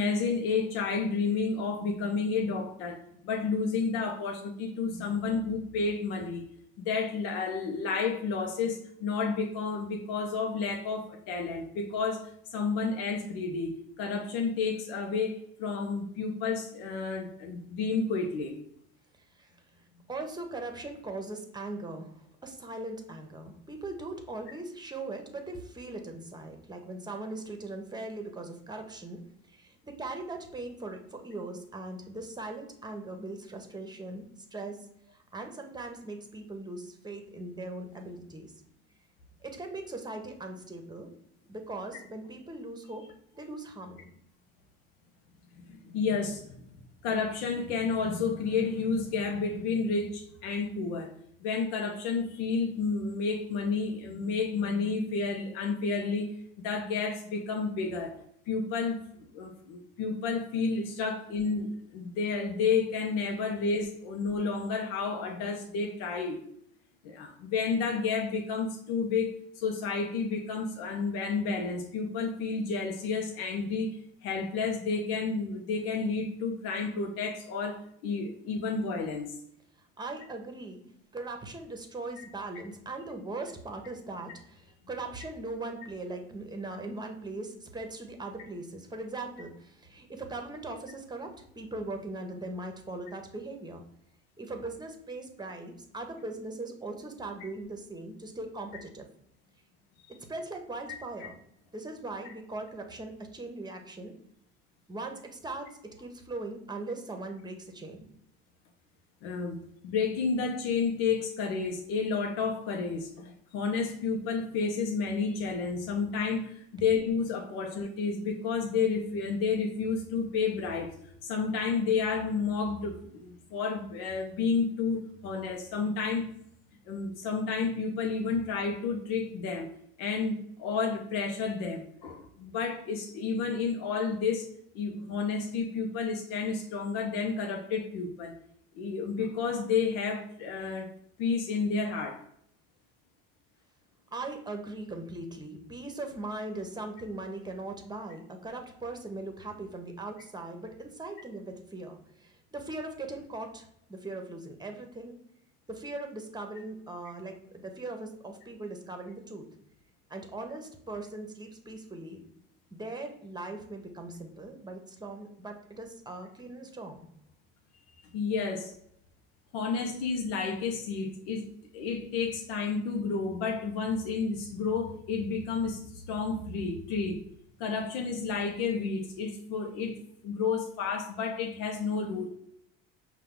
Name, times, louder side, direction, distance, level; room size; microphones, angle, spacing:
voice 1, 0.0-6.4 6.8-18.6 45.7-46.6 47.0-51.1 51.4-56.4 56.6-66.4 67.0-74.0 74.2-79.4 82.2-82.3 101.2-101.3 109.2-120.9 121.2-126.3 126.9-129.7 130.0-138.4 138.7-140.9 141.2-142.2 168.1-168.7 169.5-171.5 171.7-177.2 177.6-182.3, left 5 dB, 75° left, 0.7 m, -31 dB
voice 2, 20.1-29.2 29.5-34.2 34.5-34.8 35.1-38.5 39.4-41.1 41.5-43.0 43.3-44.1 80.0-80.8 81.1-93.8 94.4-99.0 100.3-101.3 101.7-104.1 104.9-108.1 116.8-116.9 144.1-155.2 155.7-159.4 160.1-162.2 162.7-167.0, right 2 dB, 15° right, 0.9 m, -40 dB
5.5 x 2.4 x 3.7 m
supercardioid pair, 85°, 29 cm